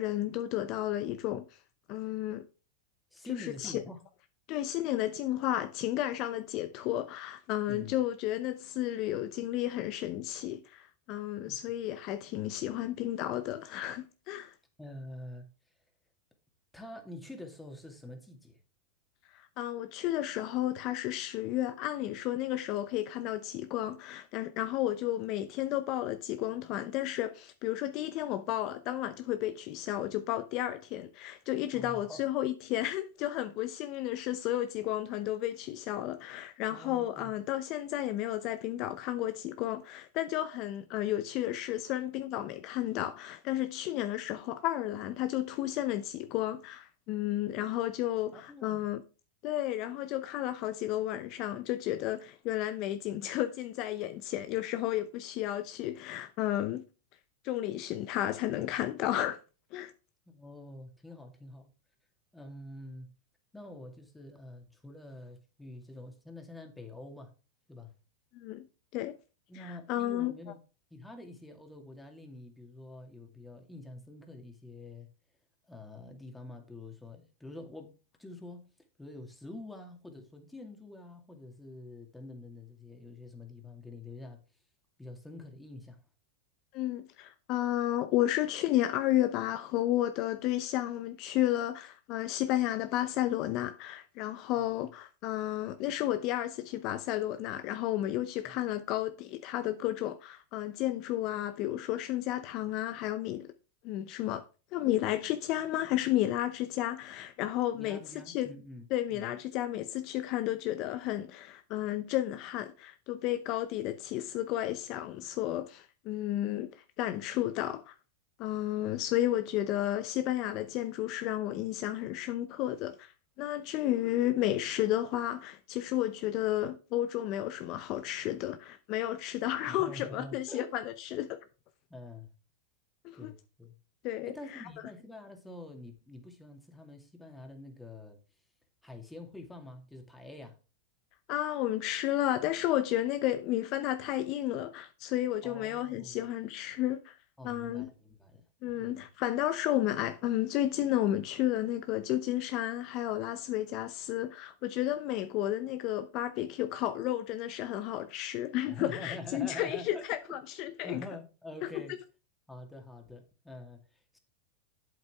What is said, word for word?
人都得到了一种，嗯，就心灵是情的净化。对，心灵的净化，情感上的解脱。嗯，嗯。就觉得那次旅游经历很神奇，嗯，所以还挺喜欢冰岛的。呃，它你去的时候是什么季节？嗯，我去的时候它是十月，按理说那个时候可以看到极光，但是然后我就每天都报了极光团，但是比如说第一天我报了，当晚就会被取消，我就报第二天，就一直到我最哦后一天，就很不幸运的是，所有极光团都被取消了，然后哦，嗯，到现在也没有在冰岛看过极光，但就很呃有趣的是，虽然冰岛没看到，但是去年的时候爱尔兰它就突现了极光。嗯，然后就哦，嗯，对，然后就看了好几个晚上，就觉得原来美景就近在眼前，有时候也不需要去，嗯，众里寻它才能看到。哦，挺好，挺好。嗯，那我就是呃，除了去这种，现在现在北欧嘛，对吧？嗯，对，那你有没嗯。有其他的一些欧洲国家令你，比如说有比较印象深刻的一些呃地方吗？比如说，比如说我就是说，比如有食物啊，或者说建筑啊，或者是等等等等这些，有些什么地方给你留下比较深刻的印象？嗯，呃，我是去年二月吧，和我的对象我们去了呃西班牙的巴塞罗那，然后嗯、呃那是我第二次去巴塞罗那，然后我们又去看了高迪他的各种呃建筑啊，比如说圣家堂啊，还有米嗯什么叫米莱之家吗？还是米拉之家？然后每米拉米拉，嗯次去嗯对米拉嗯之家，每次去看都觉得很嗯、震撼，都被高迪的奇思怪想所。嗯，感触到，嗯，所以我觉得西班牙的建筑是让我印象很深刻的。那至于美食的话，其实我觉得欧洲没有什么好吃的，没有吃到让我什么很喜欢的吃的。嗯，对对。哎，对，但是你在西班牙的时候，你你不喜欢吃他们西班牙的那个海鲜烩饭吗？就是排 a 呀。啊，我们吃了，但是我觉得那个米饭它太硬了，所以我就没有很喜哦欢吃。哦，明白嗯。了明白了。嗯，嗯反倒是我们哎，嗯，最近呢，我们去了那个旧金山，还有拉斯维加斯。我觉得美国的那个 barbecue 烤肉真的是很好吃，今天一直在狂吃那个。，OK，好的好的，嗯，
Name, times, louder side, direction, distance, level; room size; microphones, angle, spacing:
voice 1, 0.0-1.5 1.9-2.4 3.3-3.8 4.5-14.5 19.3-49.0 49.4-56.8 57.4-59.4 59.7-59.9 68.3-68.7 68.9-69.2 69.6-70.3 86.7-103.5 103.8-104.4 104.7-108.0 108.3-108.5 108.9-117.9 118.4-123.1 123.4-131.4 133.0-133.3 134.0-134.6 141.3-147.2 147.4-147.9 148.6-161.0 161.6-161.7, left 13 dB, 50° left, 0.7 m, -32 dB
voice 2, 3.1-4.0 7.7-7.9 11.4-11.6 14.8-15.5 16.7-18.6 31.7-32.2 36.7-37.3 48.3-48.9 60.3-61.7 62.3-63.1 63.5-67.3 67.7-68.0 69.5-70.6 70.9-75.1 75.7-78.7 79.0-84.4 85.0-86.0 98.4-98.6 107.7-109.3 129.7-130.7 131.1-131.2 131.9-132.3 133.2-133.8 134.3-138.2 138.8-140.6 145.4-146.2 147.4-149.1 158.6-160.0 160.8-162.0 162.5-163.8 164.1-164.2, left 2 dB, 5° left, 2.2 m, -46 dB
8.1 x 7.8 x 3.6 m
hypercardioid pair, 105°, 0 cm